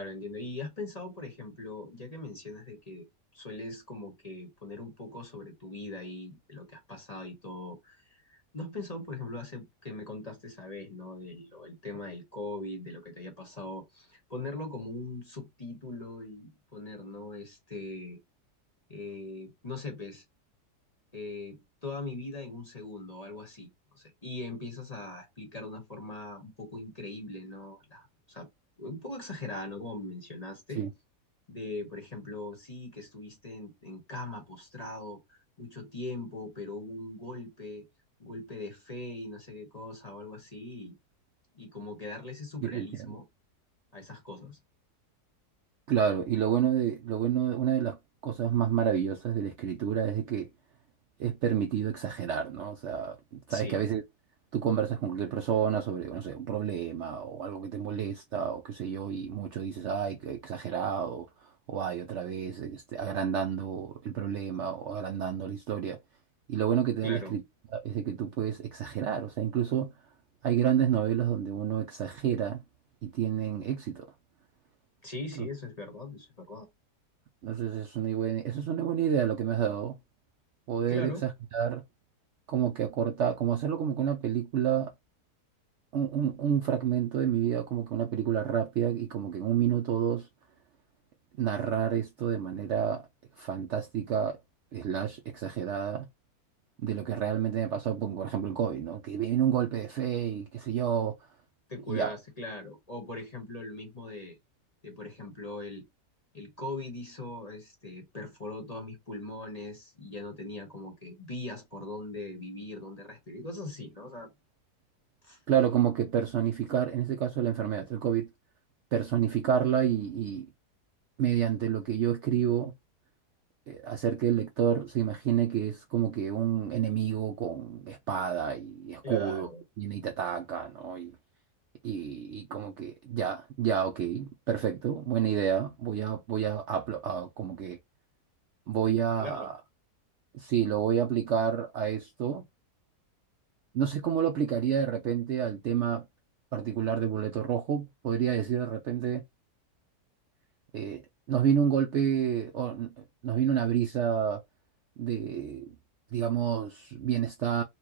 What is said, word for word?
Claro, entiendo. ¿Y has pensado, por ejemplo, ya que mencionas de que sueles como que poner un poco sobre tu vida y de lo que has pasado y todo, ¿no has pensado, por ejemplo, hace que me contaste esa vez, ¿no? Del lo- el tema del COVID, de lo que te había pasado, ponerlo como un subtítulo y poner, ¿no? Este, eh, no sé, pues, eh, toda mi vida en un segundo o algo así, no sé. Y empiezas a explicar de una forma un poco increíble, ¿no? La- o sea, un poco exagerada, ¿no? Como mencionaste Sí, de, por ejemplo, sí, que estuviste en, en cama postrado mucho tiempo, pero hubo un golpe, un golpe de fe y no sé qué cosa o algo así, y, y como que darle ese sí te entiendo. surrealismo a esas cosas. Claro, y lo bueno de, lo bueno, una de las cosas más maravillosas de la escritura es de que es permitido exagerar, ¿no? O sea, sabes que a Sí, veces tú conversas con cualquier persona sobre, no sé, un problema o algo que te molesta o qué sé yo, y mucho dices, ay, qué exagerado, o ay, otra vez, este, agrandando el problema o agrandando la historia. Y lo bueno que te da la claro. escritura es de que tú puedes exagerar, o sea, incluso hay grandes novelas donde uno exagera y tienen éxito. Sí, sí, eso es verdad, eso es verdad. Entonces es una buena, esa es una buena idea lo que me has dado, poder Claro, exagerar, como que acortar, como hacerlo como que una película, un, un- un fragmento de mi vida, como que una película rápida y como que en un minuto o dos narrar esto de manera fantástica, slash exagerada, de lo que realmente me pasó con, por ejemplo, el COVID, ¿no? Que viene un golpe de fe y qué sé yo, te y ya. curaste, claro. O por ejemplo, el mismo de, de por ejemplo, el, el COVID hizo, este, perforó todos mis pulmones y ya no tenía como que vías por donde vivir, donde respirar, y cosas así, ¿no? O sea, Claro, como que personificar, en este caso la enfermedad, el COVID, personificarla y, y mediante lo que yo escribo eh, hacer que el lector se imagine que es como que un enemigo con espada y escudo, claro, viene y te ataca, ¿no? Y, y, y como que ya, ya, ok, perfecto, buena idea, voy a, voy a, apl- a como que voy claro. a, sí, lo voy a aplicar a esto. No sé cómo lo aplicaría de repente al tema particular de Boleto Rojo. Podría decir de repente, eh, nos vino un golpe, o n- nos vino una brisa de, digamos, bienestar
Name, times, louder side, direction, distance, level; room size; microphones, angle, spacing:
voice 1, 0.0-3.1 3.3-18.2 18.9-20.2 21.1-23.7 23.9-28.5 28.8-30.8 31.5-37.9 38.2-40.9 41.5-43.2 43.9-44.6 53.5-53.8 67.0-67.4 75.0-76.7 80.9-81.2 101.7-104.4 104.8-105.8 106.3-114.3 115.2-115.4 129.0-129.6 139.2-139.5, left 2 dB, 30° left, 0.8 m, -41 dB
voice 2, 42.6-43.1 45.9-48.0 48.2-50.5 51.2-54.0 54.5-66.0 66.5-67.4 67.7-69.9 70.4-72.6 73.0-74.1 75.4-75.5 77.4-80.0 80.7-81.8 82.5-84.9 85.9-90.3 91.4-93.1 93.4-94.4 94.7-96.1 96.8-101.2 101.9-102.1 115.5-118.3 118.9-120.5 121.2-122.7 123.7-129.5 129.8-131.1 131.8-137.8 138.7-139.6 140.3-142.4 143.7-146.0 146.5-149.2 150.7-151.0 151.3-154.4 155.0-155.7 156.1-157.6, right 9 dB, 85° right, 0.6 m, -29 dB
4.3 x 2.2 x 3.0 m
omnidirectional pair, 1.8 m